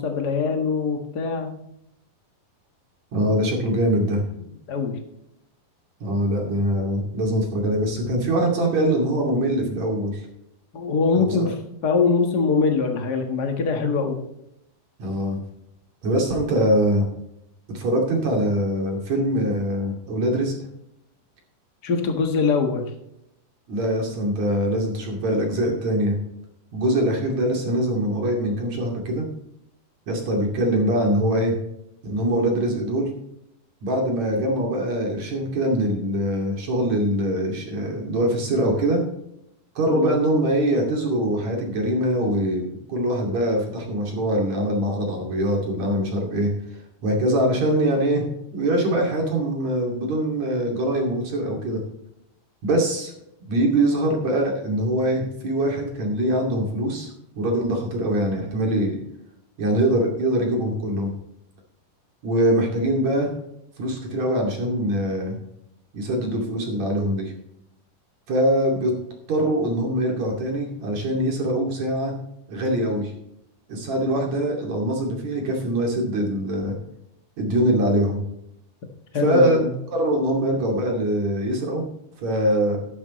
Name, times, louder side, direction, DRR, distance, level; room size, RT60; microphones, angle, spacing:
voice 1, 0.0-1.5 4.7-5.0 10.7-11.6 11.8-14.2 21.8-22.8 39.9-40.1 79.1-79.7, left 4 dB, 65° left, 4 dB, 1.0 m, -23 dB
voice 2, 3.1-4.2 6.0-10.2 11.2-11.5 15.0-15.4 16.0-17.1 17.7-20.5 23.7-26.2 26.7-29.3 30.1-31.6 32.0-33.1 33.8-39.0 39.8-46.5 47.0-48.2 48.5-51.8 52.6-53.1 53.4-59.0 59.6-61.1 62.2-63.3 63.8-65.4 65.9-67.3 68.3-68.9 69.3-72.1 72.5-73.1 73.7-76.7 77.4-78.2 79.2-79.6 79.9-81.8 82.2-82.8, right 1 dB, 50° right, 0 dB, 3.5 m, -23 dB
12.0 x 11.5 x 3.2 m, 0.78 s
omnidirectional pair, 4.4 m